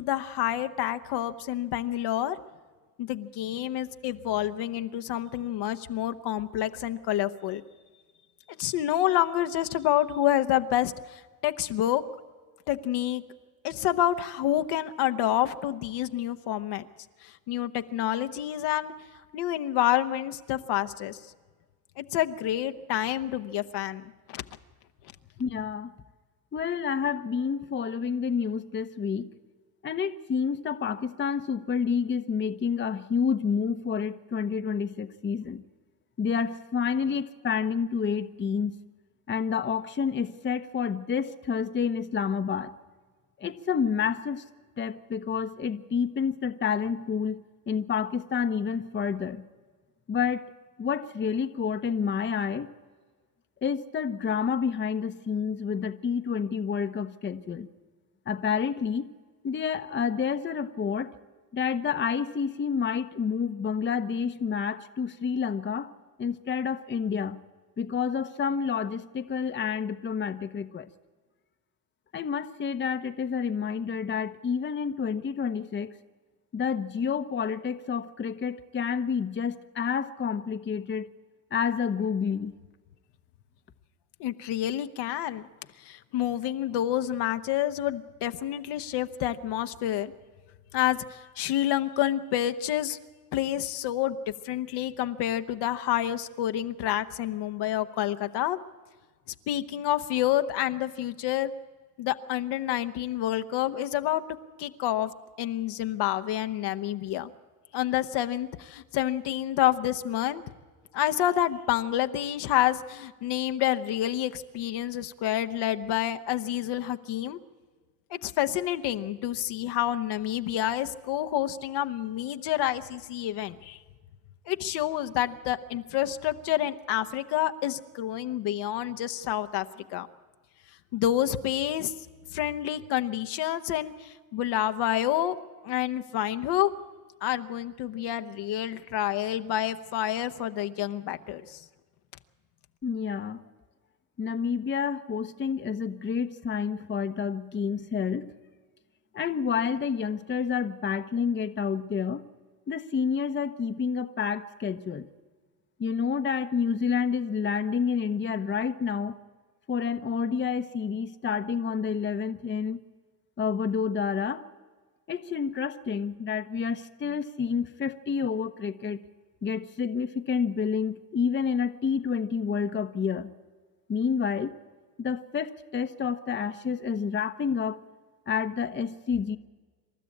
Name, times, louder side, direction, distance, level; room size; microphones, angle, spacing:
voice 1, 0.0-2.4 3.0-7.6 8.5-12.0 12.7-13.2 13.6-16.9 17.2-18.9 19.3-21.2 22.0-24.4 84.2-85.4 85.8-90.1 90.7-93.0 93.3-94.2 94.4-98.6 99.5-101.5 102.0-104.2 104.6-105.1 105.4-107.3 107.7-110.4 110.9-117.4 118.1-123.8 124.5-129.6 129.9-130.1 130.9-131.9 132.3-135.4 135.6-136.7 137.2-141.6, left 12 dB, 60° left, 1.0 m, -28 dB
voice 2, 25.4-25.9 26.5-29.3 29.8-35.6 36.2-38.8 39.3-42.7 43.4-44.4 44.8-49.4 50.1-50.5 50.8-52.7 53.6-57.7 58.3-59.1 59.4-61.1 61.5-65.9 66.2-67.4 67.8-70.9 72.1-75.9 76.5-81.1 81.5-82.5 142.8-143.4 144.2-148.3 149.1-152.2 152.7-155.1 155.8-159.2 159.7-162.8 163.4-164.5 165.1-169.0 169.4-173.3 173.9-174.5 175.0-177.8 178.3-179.4, left 6 dB, 25° left, 0.9 m, -29 dB
27.5 x 12.5 x 8.5 m
supercardioid pair, 80°, 46 cm